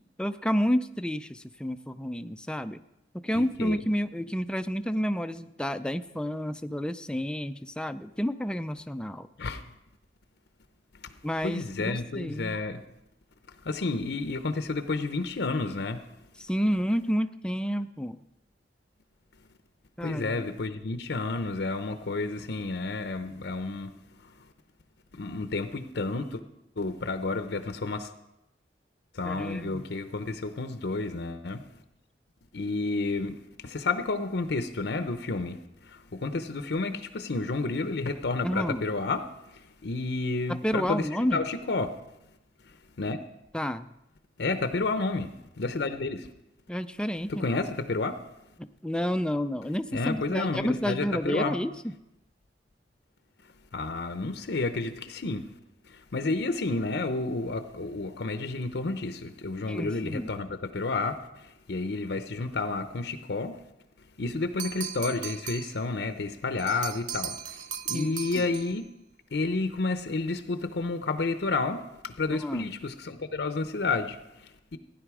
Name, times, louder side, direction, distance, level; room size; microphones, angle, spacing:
voice 1, 0.2-2.8 3.1-9.3 11.2-12.6 16.4-18.2 20.0-20.4 29.2-29.8 38.4-38.9 40.5-41.5 43.5-43.9 46.7-47.5 48.6-51.7 59.7-60.3 67.9-68.4 72.3-72.7, equal, 5° left, 0.4 m, -30 dB
voice 2, 3.3-3.8 9.4-9.6 10.9-11.2 11.4-12.8 13.6-16.0 20.0-23.9 24.2-24.5 25.1-26.4 26.8-28.1 29.1-31.6 32.5-42.0 42.6-43.2 44.4-46.3 47.3-48.2 49.9-51.6 53.7-55.5 55.8-63.6 64.2-68.9 69.3-74.8, left 3 dB, 70° left, 0.7 m, -31 dB
sound 1, 64.6-65.8 66.6-68.8, right 9 dB, 45° right, 0.5 m, -37 dB
15.5 x 10.0 x 4.8 m
head